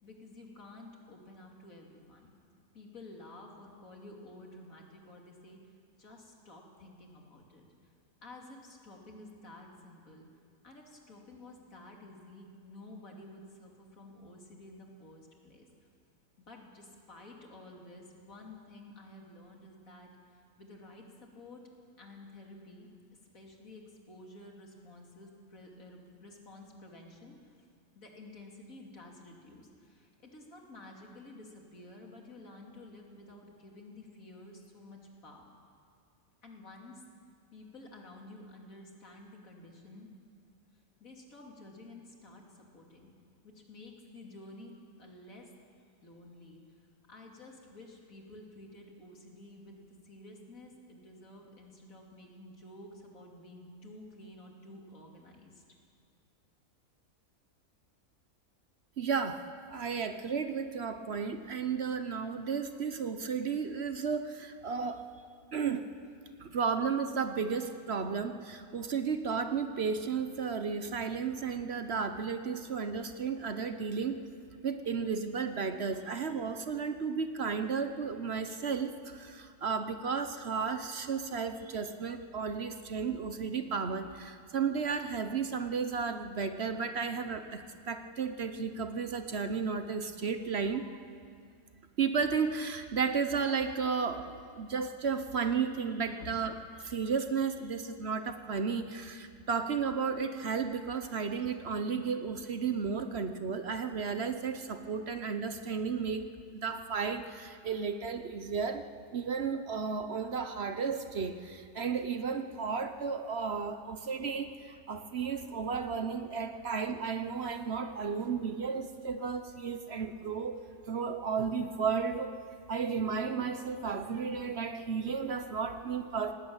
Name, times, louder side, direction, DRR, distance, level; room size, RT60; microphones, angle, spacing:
voice 1, 0.0-2.3 2.7-5.7 6.0-7.9 8.2-10.3 10.6-15.7 16.4-21.6 22.0-27.7 27.9-35.5 36.4-37.0 37.5-40.1 40.7-43.1 43.4-45.5 46.0-55.6 96.2-96.3, left 2 dB, 75° left, 0 dB, 3.3 m, -51 dB
voice 2, 59.0-59.4 59.7-65.0 65.5-65.9 66.4-74.2 74.6-90.9 92.0-96.5 96.8-120.6 120.9-122.4 122.7-126.3, right 5 dB, 50° right, 8 dB, 1.1 m, -33 dB
19.0 x 18.5 x 8.8 m, 2.2 s
omnidirectional pair, 1.4 m